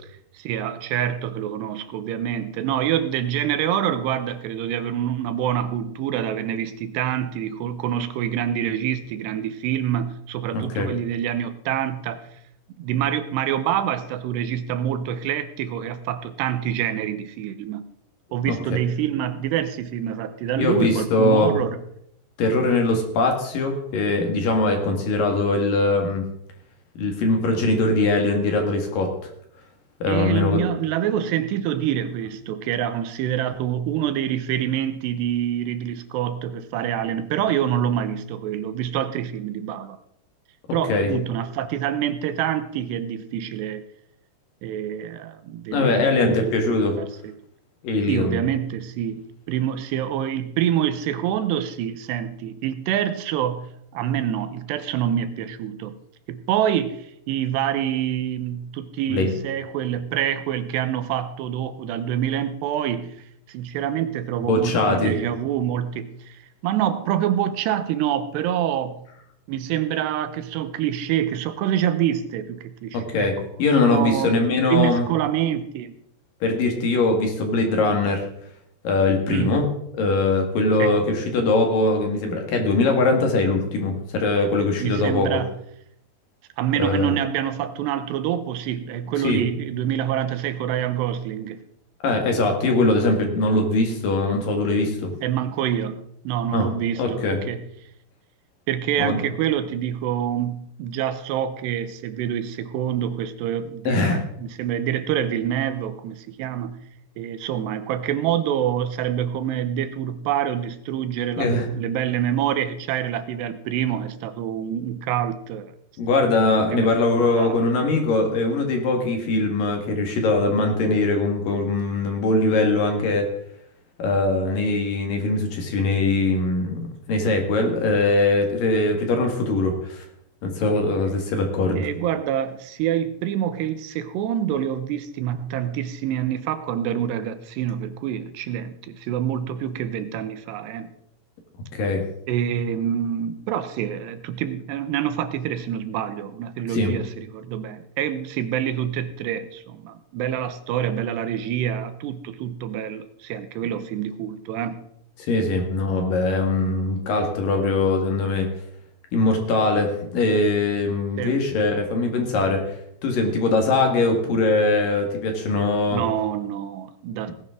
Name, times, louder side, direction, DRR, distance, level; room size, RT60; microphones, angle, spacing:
voice 1, 0.3-12.3 12.8-17.9 18.3-21.8 30.1-40.0 40.7-43.8 44.6-46.4 47.0-47.3 48.1-56.0 56.3-63.2 63.5-69.0 69.5-73.3 73.8-74.4 74.6-75.9 79.3-79.7 80.8-81.0 84.8-85.6 86.6-91.6 95.2-97.6 98.7-106.8 107.2-115.7 116.7-116.9 117.3-117.6 131.7-140.9 142.3-154.8 161.2-161.4 165.9-167.3, right 10 dB, 80° right, 11 dB, 2.9 m, -26 dB
voice 2, 10.5-10.9 18.5-18.6 20.6-21.6 22.4-26.2 27.0-29.1 30.0-30.7 40.9-41.1 45.7-47.0 47.8-48.4 59.1-59.3 64.4-65.1 72.9-73.3 73.6-75.0 76.4-78.3 78.8-79.7 79.9-85.4 86.8-87.2 89.2-89.4 92.0-95.1 96.5-97.4 99.0-99.2 103.8-104.2 111.4-111.7 116.0-123.3 124.0-130.0 130.4-131.9 141.7-142.0 146.7-146.9 155.2-158.5 159.1-166.0, left 2 dB, 60° left, 3 dB, 3.2 m, -21 dB
18.5 x 10.5 x 3.7 m, 0.73 s
omnidirectional pair, 5.1 m